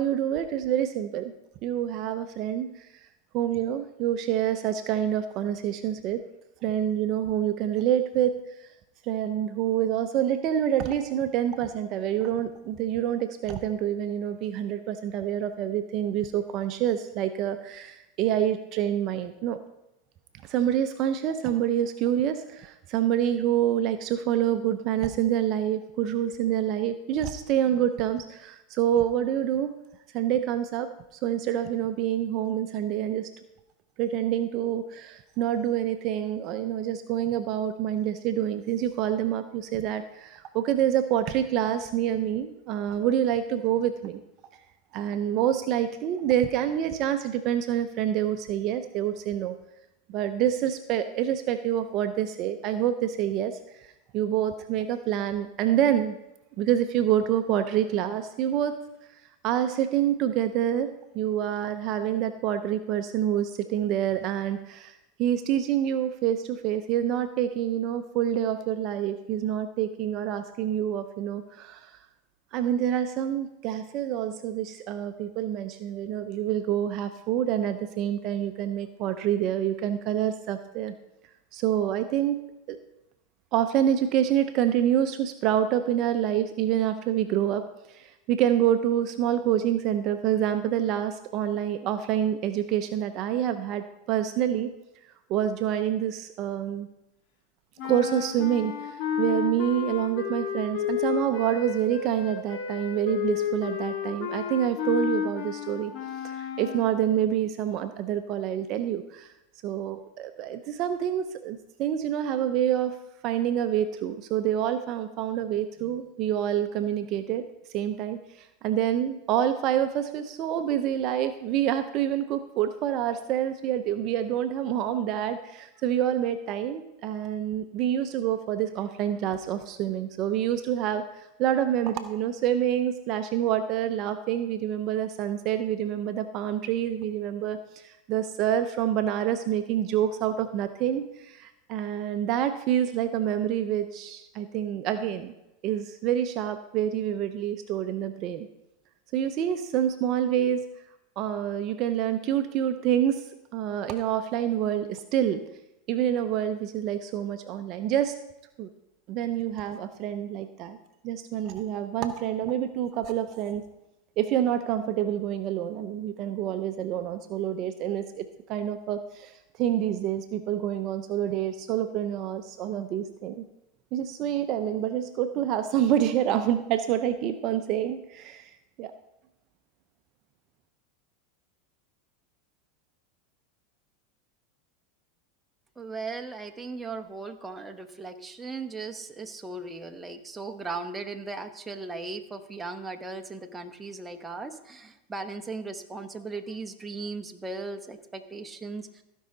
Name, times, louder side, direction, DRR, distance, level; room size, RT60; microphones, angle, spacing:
voice 1, 0.0-1.3 1.6-2.9 3.3-6.2 6.6-8.7 9.0-19.6 20.4-29.7 30.1-33.3 34.0-44.2 44.9-49.6 50.1-56.2 56.6-58.8 59.4-72.0 72.5-80.9 81.5-82.4 82.7-82.8 83.5-94.7 95.3-96.9 97.8-105.9 106.2-109.3 109.6-113.0 113.2-117.5 117.7-145.3 145.6-148.5 149.1-150.7 151.2-155.4 155.9-158.2 158.6-158.7 159.1-160.8 161.0-163.6 164.2-173.4 173.9-178.5 178.8-178.9, right 10 dB, 50° right, 9 dB, 0.6 m, -27 dB
sound 1, 97.8-106.9, left 8 dB, 55° left, 1.6 m, -31 dB
voice 2, 185.8-199.0, right 3 dB, 15° right, 5 dB, 1.0 m, -37 dB
15.5 x 5.5 x 3.9 m, 0.94 s
hypercardioid pair, 100°, 0 cm